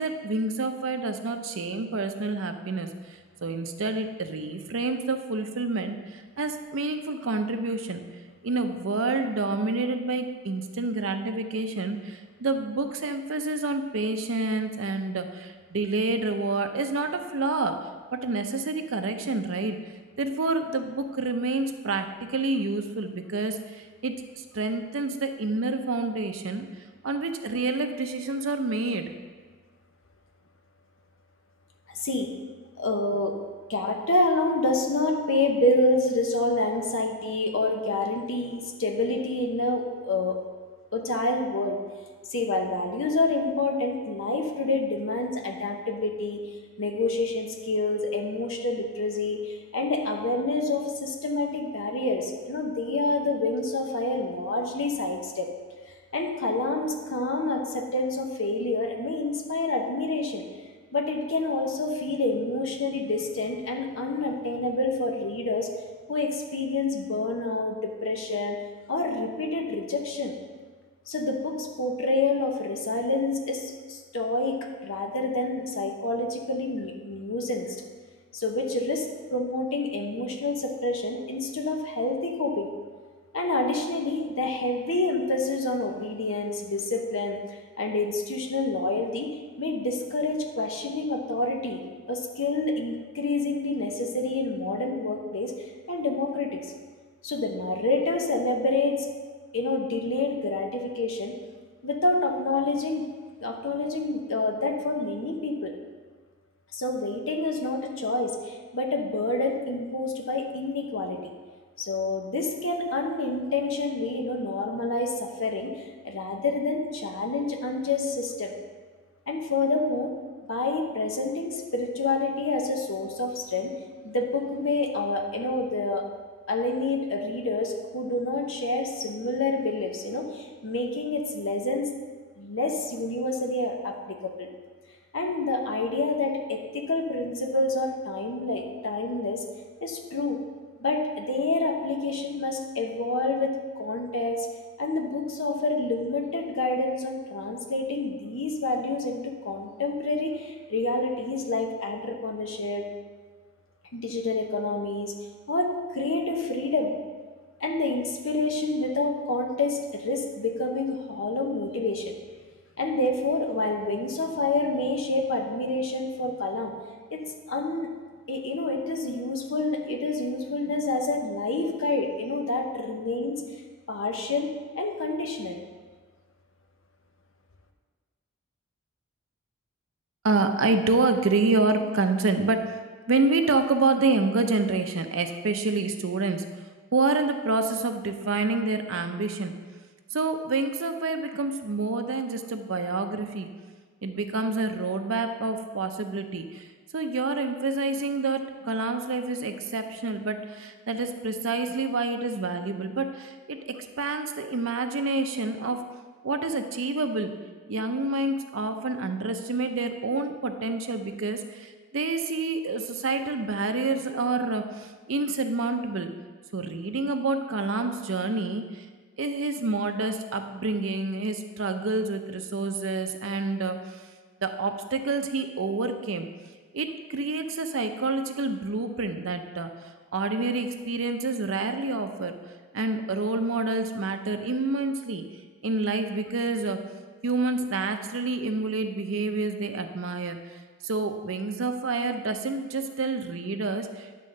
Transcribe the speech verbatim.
that Wings of Fire does not shame personal happiness. So instead, it reframes the fulfillment as meaningful contribution. In a world dominated by instant gratification, the book's emphasis on patience and uh, delayed reward is not a flaw but a necessary correction, right? Therefore, the book remains practically useful because it strengthens the inner foundation on which real life decisions are made. See, uh, character alone does not pay bills, resolve anxiety, or guarantee stability in a, uh, a child world. See, while values are important, life today demands adaptability, negotiation skills, emotional literacy, and awareness of systematic barriers. You know, they are the wings of fire largely sidestepped. And Kalam's calm acceptance of failure may inspire admiration, but it can also feel emotionally distant and unattainable for readers who experience burnout, depression, or repeated rejection. So, the book's portrayal of resilience is stoic rather than psychologically nu- nuanced, so which risk promoting emotional suppression instead of healthy coping. And additionally, the heavy emphasis on obedience, discipline, and institutional loyalty may discourage questioning authority, a skill increasingly necessary in modern workplace and democratics. So the narrative celebrates, you know, delayed gratification without acknowledging acknowledging uh, that for many people. So, waiting is not a choice but a burden imposed by inequality. So, this can unintentionally, you know, normalize suffering rather than challenge unjust system. And furthermore, by presenting spirituality as a source of strength, the book may, uh, you know, the alienate readers who do not share similar beliefs, you know, making its lessons less universally applicable. And the idea that ethical principles are timeless, timeless is true, but their application must evolve with context, and the books offer limited guidance on translating these values into contemporary realities like entrepreneurship, digital economies, or creative freedom. And the inspiration without contest risk becoming hollow motivation. And therefore, while Wings of Fire may shape admiration for Kalam, it's un i- you know it is useful it is usefulness as a life guide, you know, that remains partial and conditional. Uh, I do agree your concern, but when we talk about the younger generation, especially students who are in the process of defining their ambition, so Wings of Fire becomes more than just a biography. It becomes a roadmap of possibility. So you're emphasizing that Kalam's life is exceptional, but that is precisely why it is valuable. But it expands the imagination of what is achievable. Young minds often underestimate their own potential because they see uh, societal barriers are uh, insurmountable. So, reading about Kalam's journey, i- his modest upbringing, his struggles with resources, and uh, the obstacles he overcame, it creates a psychological blueprint that uh, ordinary experiences rarely offer, and role models matter immensely in life because uh, humans naturally emulate behaviors they admire. So, Wings of Fire doesn't just tell readers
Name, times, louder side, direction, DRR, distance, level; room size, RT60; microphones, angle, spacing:
voice 1, 0.0-8.0 8.4-17.8 18.1-19.8 20.2-26.7 27.0-29.0 180.2-182.8 183.1-186.4 186.9-189.5 190.1-193.5 194.0-196.7 196.9-205.8 206.2-207.3 207.7-216.1 216.5-218.8 219.2-224.0 224.4-226.3 226.7-229.7 230.1-232.3 232.7-235.2 235.6-236.8 237.2-240.4 240.8-244.1, right 3 dB, 80° right, 7 dB, 0.7 m, -28 dB
voice 2, 32.8-33.4 33.7-40.4 40.9-41.8 42.3-46.4 46.8-55.5 56.1-60.4 60.9-65.7 66.1-68.6 68.9-70.3 71.1-77.7 78.3-82.7 83.3-87.4 87.8-89.3 89.6-91.8 92.1-95.5 95.9-96.7 97.2-99.1 99.5-101.3 101.8-103.1 103.4-105.7 106.7-111.2 111.8-115.7 116.0-118.5 119.3-120.1 120.5-123.7 124.0-126.0 126.5-131.9 132.4-134.5 135.1-139.4 139.8-140.4 140.8-144.5 144.8-152.9 153.9-155.1 155.5-156.9 157.6-162.1 162.8-166.7 167.1-167.2 167.5-167.9 168.3-173.4 173.9-174.5 174.7-175.6, left 2 dB, 75° left, 4 dB, 1.0 m, -28 dB
10.0 x 3.8 x 6.4 m, 1.4 s
head